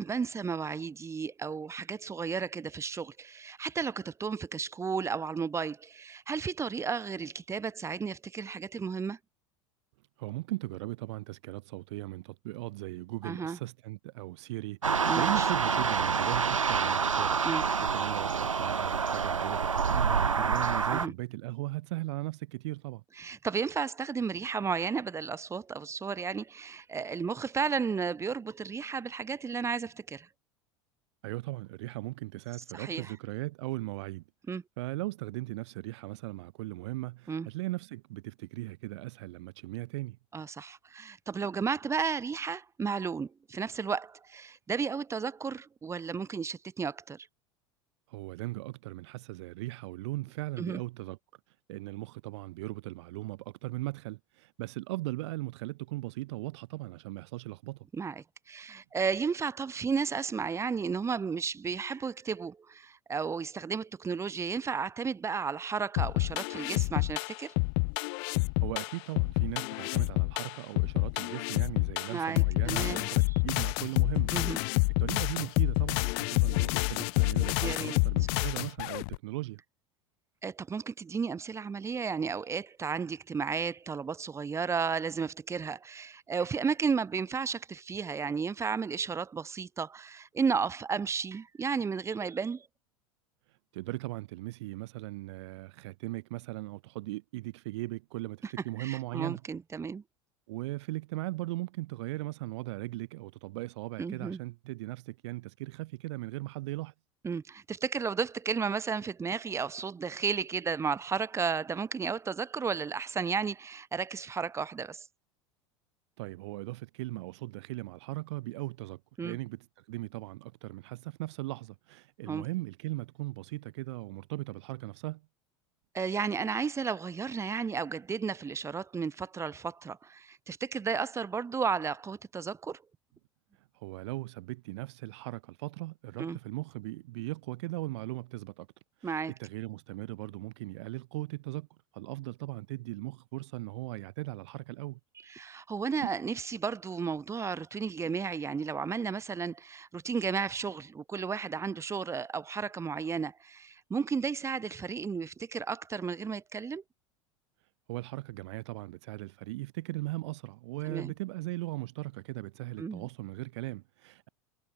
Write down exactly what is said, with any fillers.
بانسى مواعيدي أو حاجات صغيرة كده في الشغل، حتى لو كتبتهم في كشكول أو على الموبايل. هل في طريقة غير الكتابة تساعدني أفتكر الحاجات المهمة؟ هو ممكن تجربي طبعا تذكيرات صوتية من تطبيقات زي جوجل أها. أسيستنت أو سيري، لأن الصوت ماشي. بيشد الانتباه أكتر من الكتابة. مم. وكمان لو ربطتي مثلا حاجة عجبتك بتعمليها كل يوم زي مهم. كوباية القهوة هتسهل على نفسك كتير طبعا. طب ينفع أستخدم ريحة معينة بدل الأصوات أو الصور يعني؟ آه، المخ فعلا بيربط الريحة بالحاجات اللي أنا عايزة أفتكرها. أيوه طبعا الريحة ممكن تساعد في ربط صحيح. الذكريات أو المواعيد، مم. فلو استخدمتي نفس الريحة مثلا مع كل مهمة مم. هتلاقي نفسك بتفتكريها كده أسهل لما تشميها تاني. آه صح. طب لو جمعت بقى ريحة مع لون في نفس الوقت، ده بيقوي التذكُّر والّا ممكن يشتِّتني أكتر؟ هو دمج أكتر من حاسة زي الريحة واللون فعلا اهم. بيقوي التذكر، لأن المخ طبعا بيربط المعلومة بأكتر من مدخل. بس الأفضل بقى المدخلات تكون بسيطة وواضحة طبعا عشان ما يحصلش لخبطة. معاك. آآ ينفع طب في ناس أسمع يعني إن هُم مش بيحبّوا يكتبوا أو يستخدموا التكنولوجيا، ينفع أعتمد بقى على حركة أو إشارات في الجسم عشان أفتكر؟ هو أكيد طبعا في ناس بتعتمد على الحركة أو إشارات الجسم، يعني زي لمسة معاك، معينة أو تمام. نبرة إيد مع كل مهمة. اهم. الطريقة دي مفيدة طبعا، خصوصا لو بتحبي تستعملي يا الحركة أكتر من ريت. الكتابة مثلا أو التكنولوجيا. آآ طب ممكن تدّيني أمثلة عملية؟ يعني أوقات عندي اجتماعات، طلبات صغيّرة لازم أفتكرها، آآ وفي أماكن ما بينفعش أكتب فيها، يعني ينفع أعمل إشارات بسيطة إني أقف، أمشي، يعني من غير ما يبان؟ تقدري طبعا تلمسي مثلا آه، خاتمك مثلا أو تحطي إيدِك في جيبِك كل ما تفتكري مهمة معينة. ممكن، تمام. وفي الاجتماعات برضه ممكن تغيّري مثلًا وضع رجلِك أو تطبّقي صوابعِك كده اهم. عشان تدّي نَفْسِك يعني تذكير خفي كده من غير ما حد يلاحظ. إمم. تفتكر لو ضِفت كلمة مثلًا في دماغي أو صوت داخلي كده مع الحركة، ده ممكن يقوي التذكُّر والّا الأحسن يعني أركّز في حركة واحدة بس؟ طيب هو إضافة كلمة أو صوت داخلي مع الحركة بيقوي التذكُّر، إمم. لإنِّك بتستخدمي طبعًا أكتر من حاسة في نَفْس اللحظة. ممكن. المهم الكلمة تكون بسيطة كده ومرتبطة بالحركة نَفْسها. آآ يعني أنا عايزة لو غيّرنا يعني أو جدّدنا في الإشارات من فترة لفترة، تفتكر ده يأثّر برضه على قوة التذكُّر؟ هو لو ثبّتِ نَفْس الحركة لفترة، الربط إمم. في المُخ بي بيقوى كده والمعلومة بتثبت أكتر. معاك. التغيير المستمر برضه ممكن يقلِّل قوة التذكُّر، فالأفضل طبعًا تدّي المُخ فرصة إن هو يعتاد على الحركة الأول. هو أنا نِفْسي برضه موضوع الروتين الجماعي، يعني لو عملنا مثلًا روتين جماعي في شُغل وكل واحد عنده شُغل أو حركة معيّنة، ممكن ده يساعد الفريق إنه يفتكر أكتر من غير ما يتكلّم؟ هو الحركة الجماعية طبعًا بتساعد الفريق يفتكر المهام أسرع، تمام. وبتبقى زي لغة مشتركة كده بتسهل إمم. التواصل من غير كلام.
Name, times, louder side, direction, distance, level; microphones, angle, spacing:
voice 1, 0.0-9.2 13.2-13.6 15.1-15.5 17.4-17.6 20.9-21.1 23.2-30.3 32.7-33.1 34.5-34.6 37.3-37.5 40.3-47.3 50.6-50.8 57.9-67.6 72.1-73.4 74.3-74.6 77.6-78.0 80.4-92.7 98.4-98.5 98.8-100.0 104.0-104.4 107.2-115.0 119.2-119.4 122.3-122.5 125.9-132.8 136.2-136.4 139.0-139.3 145.3-156.8 160.9-161.1 162.8-163.1, right 5 dB, 15° right, 0.9 m, -33 dB
voice 2, 10.2-17.4 17.9-23.0 31.2-34.2 34.8-40.2 48.1-51.2 51.7-57.9 68.4-74.3 74.7-79.6 93.5-99.4 100.5-106.9 116.2-125.2 133.7-138.7 139.0-141.7 141.9-145.0 146.0-146.1 157.9-164.3, right 19 dB, 60° right, 6.0 m, -38 dB
sound 1, 14.8-21.1, right 6 dB, 85° right, 0.8 m, -27 dB
sound 2, 66.0-79.2, left 39 dB, 50° left, 0.5 m, -28 dB
figure-of-eight pair, 80°, 16 cm